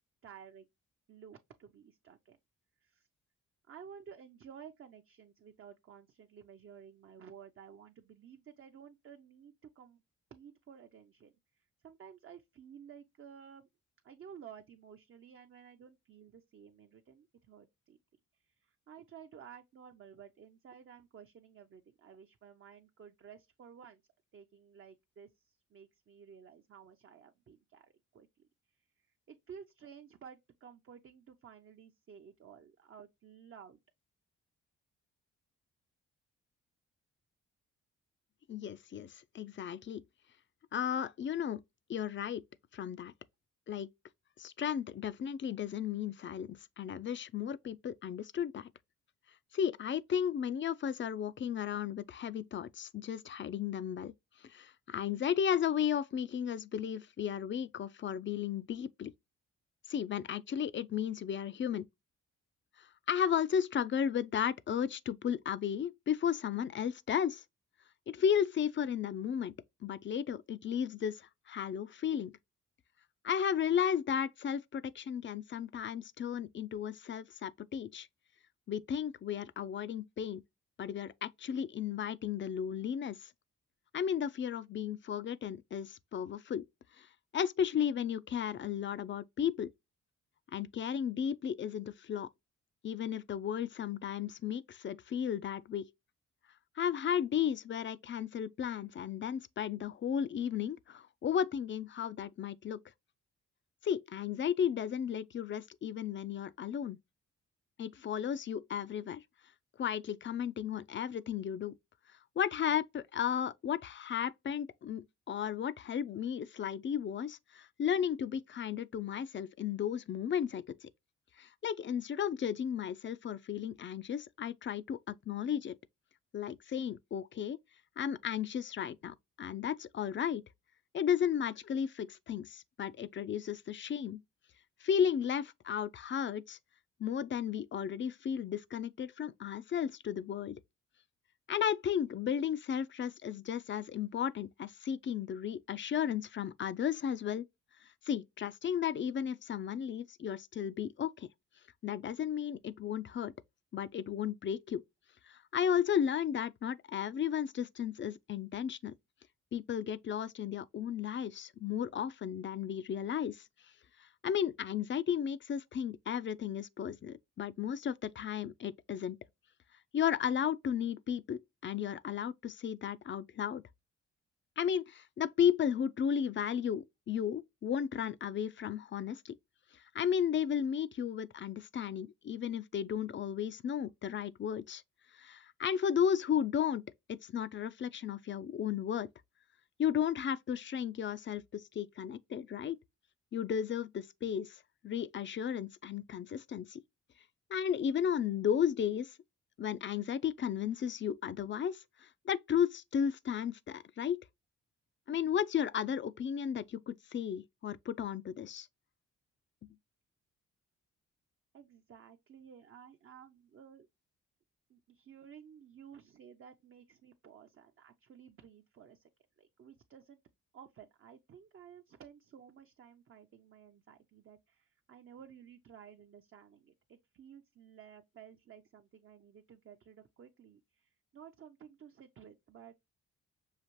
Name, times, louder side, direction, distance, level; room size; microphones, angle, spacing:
voice 1, 0.2-0.7 1.1-2.4 2.8-3.1 3.7-10.0 10.3-11.3 11.8-13.7 14.0-18.0 18.6-24.0 24.3-28.3 29.3-33.8 211.5-213.9 214.7-219.1 219.4-220.2 220.5-232.7, right 8 dB, 45° right, 0.6 m, -54 dB
voice 2, 38.5-40.0 40.7-41.6 41.9-42.4 42.7-43.1 43.7-43.9 44.4-48.7 49.5-54.1 54.4-59.1 59.9-61.8 62.8-67.4 68.1-69.5 69.8-72.3 73.2-78.1 78.7-80.4 80.8-83.3 83.9-86.7 87.0-87.1 87.3-89.7 90.5-92.3 92.8-95.9 96.8-102.8 103.8-107.0 107.8-109.2 109.8-111.7 112.4-120.9 121.4-125.8 126.3-127.6 128.0-130.4 130.9-134.2 134.8-136.6 137.0-140.6 141.5-147.5 148.1-151.3 151.8-153.3 153.7-154.8 155.3-158.9 159.5-163.4 164.0-169.2 169.9-173.6 174.6-179.3 179.9-184.8 185.1-186.8 187.1-189.1 189.8-192.8 193.3-196.8 197.5-199.2 199.6-204.2 205.1-208.7, left 8 dB, 40° left, 0.4 m, -34 dB
5.7 x 2.4 x 3.0 m
supercardioid pair, 55°, 31 cm